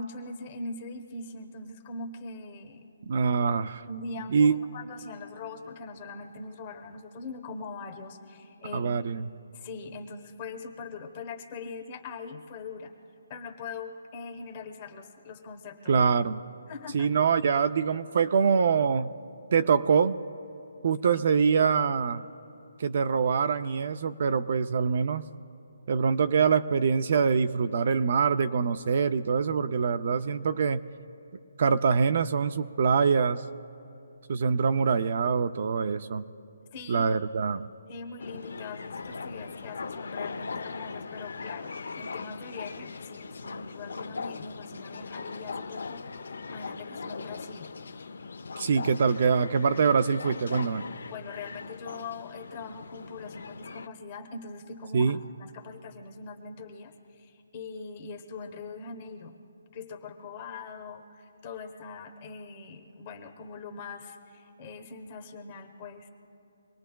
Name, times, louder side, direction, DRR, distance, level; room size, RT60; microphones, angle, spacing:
voice 1, 0.0-2.8 3.9-8.9 9.5-12.9 13.3-16.0 16.7-17.2 36.7-37.1 37.9-47.7 51.1-59.3 59.7-66.1, left 4 dB, 25° left, 5 dB, 1.0 m, -42 dB
voice 2, 3.1-3.8 4.3-4.6 8.7-9.2 15.9-16.4 16.9-19.1 19.5-20.2 20.8-22.2 22.8-25.3 25.9-30.8 31.6-33.4 34.3-36.2 36.9-37.7 48.6-50.8 54.9-55.2, right 6 dB, 40° right, 11 dB, 0.4 m, -24 dB
sound 1, 38.2-53.9, left 4 dB, 70° left, 0.6 m, -40 dB
25.0 x 19.0 x 2.3 m, 2.8 s
hypercardioid pair, 170°, 0 cm